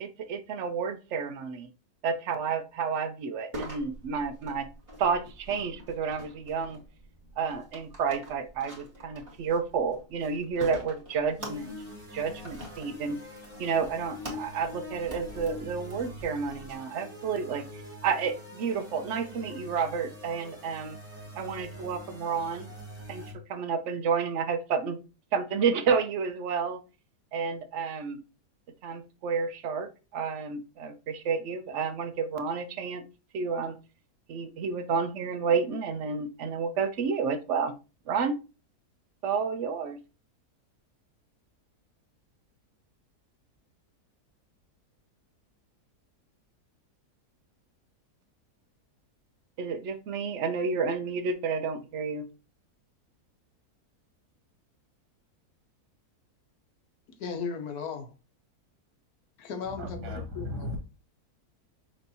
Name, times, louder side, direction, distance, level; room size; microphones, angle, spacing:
voice 1, 0.0-1.7 2.0-4.6 5.0-6.8 7.4-11.7 12.1-13.2 13.6-17.6 18.0-21.0 21.4-22.7 23.1-23.2 23.5-25.0 25.3-26.8 27.3-28.2 28.8-33.0 33.3-33.8 34.3-37.7 38.1-38.4 39.2-40.0 49.6-52.3, right 5 dB, 60° right, 0.8 m, -30 dB
sound 1, 3.5-16.7, equal, 20° right, 1.7 m, -46 dB
sound 2, 11.4-23.3, left 1 dB, ahead, 2.0 m, -44 dB
voice 2, 57.2-58.1 59.4-60.8, left 6 dB, 70° left, 1.3 m, -36 dB
voice 3, 59.8-60.8, left 1 dB, 85° right, 1.8 m, -36 dB
6.0 x 3.2 x 2.7 m
omnidirectional pair, 1.7 m